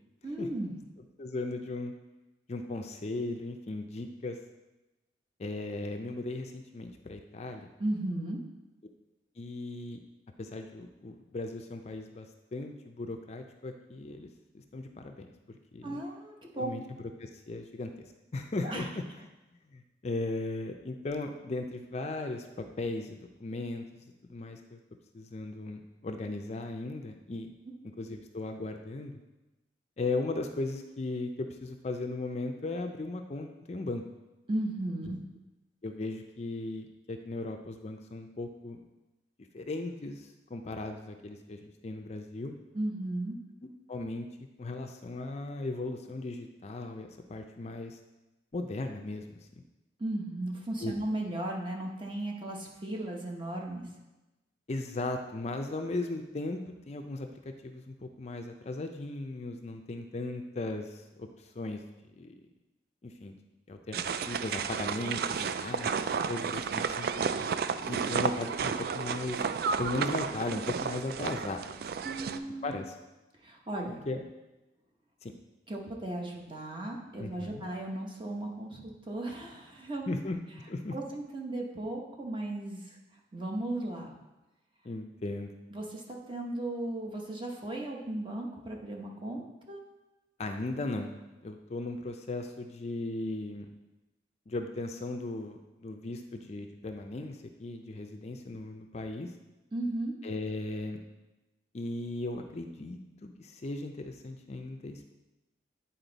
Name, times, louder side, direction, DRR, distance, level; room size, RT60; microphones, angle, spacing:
voice 1, 0.2-0.7 7.8-8.4 15.8-16.7 18.6-18.9 34.5-35.2 42.7-43.4 50.0-53.9 72.0-72.8 73.4-74.0 75.7-80.2 80.9-83.0 83.3-84.1 85.7-89.8 99.7-100.1, right 1 dB, 25° right, 0 dB, 1.0 m, -36 dB
voice 2, 1.2-1.9 2.5-4.4 5.4-7.7 9.4-10.0 10.4-15.3 15.7-16.0 16.5-16.8 17.2-18.1 18.3-19.3 19.7-24.0 24.3-24.8 25.1-27.5 28.0-29.2 30.0-34.0 35.0-35.1 35.8-38.8 39.5-42.6 43.9-44.3 44.6-48.0 48.5-49.2 50.8-50.9 54.7-61.8 62.1-62.3 63.0-63.4 63.7-67.5 67.7-69.4 69.8-71.7 72.6-72.9 74.1-74.2 75.2-75.3 77.2-77.7 80.1-80.9 84.8-85.5 90.4-91.1 91.4-93.7 94.5-99.3 100.2-101.0 101.7-105.1, left 2 dB, 35° left, 5 dB, 0.4 m, -37 dB
sound 1, 63.9-72.4, right 6 dB, 55° right, 0.3 m, -32 dB
9.0 x 4.3 x 4.0 m, 1.0 s
head